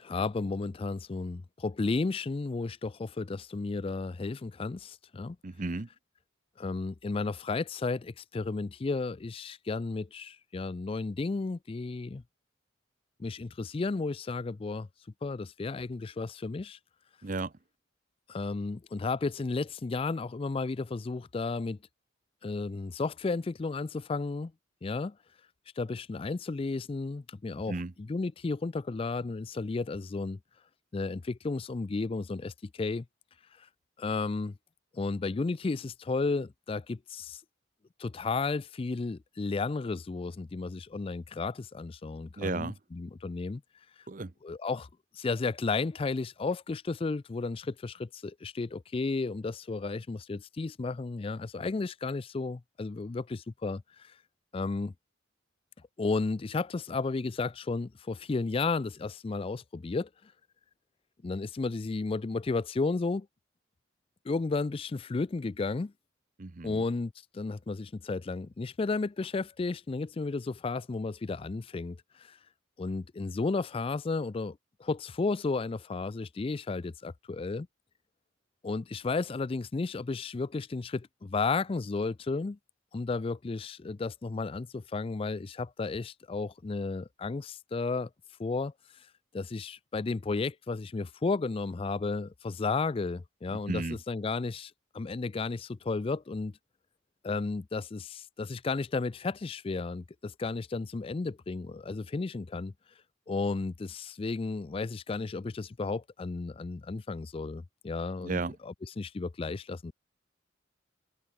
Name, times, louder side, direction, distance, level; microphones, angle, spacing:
voice 1, 0.0-5.4 6.6-12.2 13.2-14.9 15.2-16.8 18.3-21.8 22.4-24.5 24.8-25.2 25.8-30.4 30.9-33.0 33.6-33.7 34.0-34.5 34.9-37.4 38.0-43.6 44.4-44.9 45.2-54.1 54.5-54.9 56.0-60.3 61.2-63.3 64.3-65.9 66.6-72.4 72.8-77.7 78.6-82.6 82.9-88.1 88.4-88.7 89.3-96.5 97.2-102.7 103.3-109.9, left 3 dB, 30° left, 0.4 m, -33 dB
voice 2, 5.4-5.9 17.2-17.5 27.7-27.9 42.4-42.8 44.1-44.3 66.4-66.8 93.5-94.0 108.2-108.6, right 3 dB, 45° right, 0.7 m, -34 dB
head